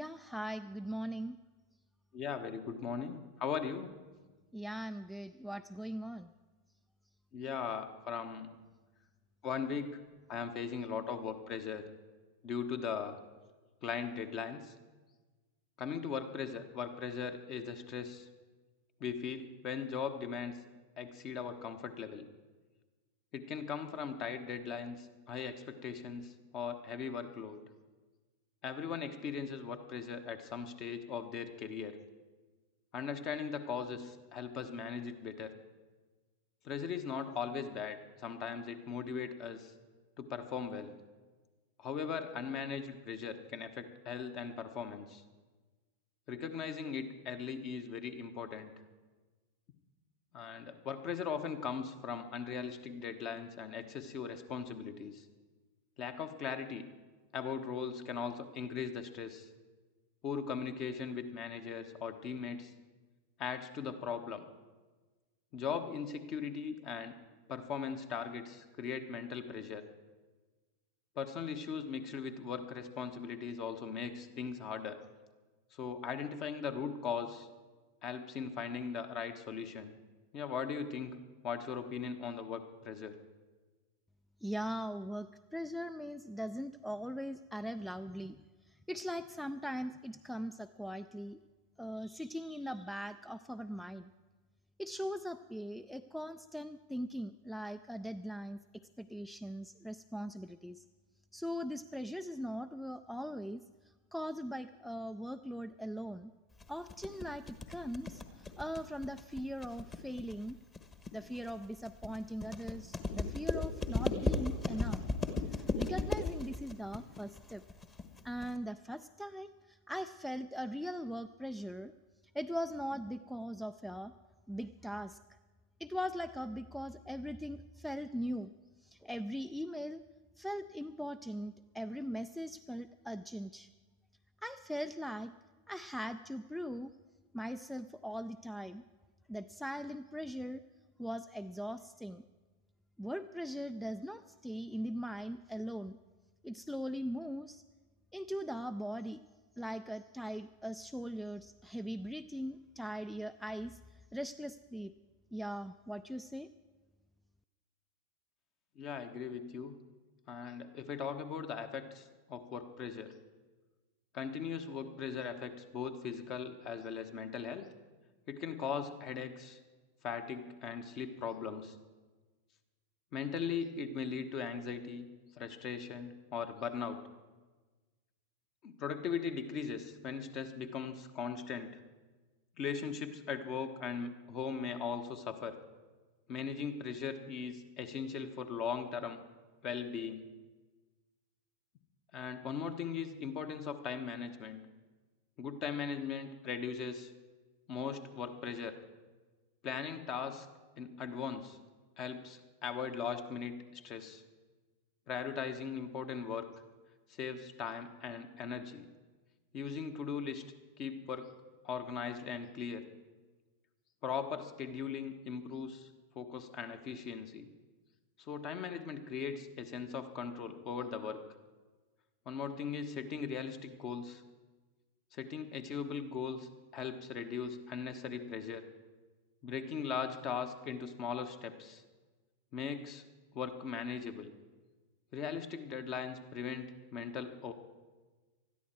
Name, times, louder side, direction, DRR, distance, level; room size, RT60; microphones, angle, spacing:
voice 1, 0.0-1.4 4.5-6.3 84.4-88.4 88.9-91.4 91.8-94.1 94.8-98.6 99.0-100.8 101.3-103.6 104.1-106.3 106.7-110.6 111.1-115.0 115.5-117.6 118.2-121.9 122.3-124.1 124.5-125.2 125.8-128.5 128.8-130.0 130.4-133.7 134.4-135.3 135.7-136.9 137.3-138.8 139.3-140.6 141.0-142.2 143.0-146.0 146.4-147.6 148.1-149.2 149.6-153.8 154.1-154.9 155.3-156.5, equal, ahead, 12 dB, 0.4 m, -40 dB
voice 2, 2.1-3.9 7.3-8.5 9.4-10.0 10.3-11.9 12.4-13.2 13.8-14.7 15.8-18.3 19.0-20.6 21.0-22.2 23.3-27.6 28.6-32.0 32.9-35.5 36.6-39.7 40.2-41.0 41.8-45.2 46.3-48.7 50.3-55.2 56.0-56.9 57.3-59.5 60.2-62.7 63.4-64.4 65.5-67.1 67.5-69.8 71.2-75.0 75.7-77.5 78.0-80.0 80.3-81.2 81.4-83.1 158.8-159.8 160.3-163.1 164.1-167.7 168.3-169.6 170.0-171.8 173.1-175.1 175.4-177.0 178.6-181.7 182.6-185.6 186.3-189.2 189.6-190.3 192.1-194.6 195.4-197.1 197.7-198.7 199.6-200.5 200.8-201.6 202.0-204.2 205.1-206.5 207.1-208.9 209.5-210.4 210.8-211.3 211.6-212.8 214.0-215.9 216.1-217.5 218.2-221.2 222.3-224.2 225.1-228.7 229.4-231.8 232.5-233.1 233.3-234.3 235.1-237.5, left 6 dB, 35° left, 8 dB, 1.2 m, -39 dB
sound 1, 106.6-118.6, left 3 dB, 20° left, 1.3 m, -36 dB
20.0 x 13.5 x 4.5 m, 1.3 s
figure-of-eight pair, 90°, 0 cm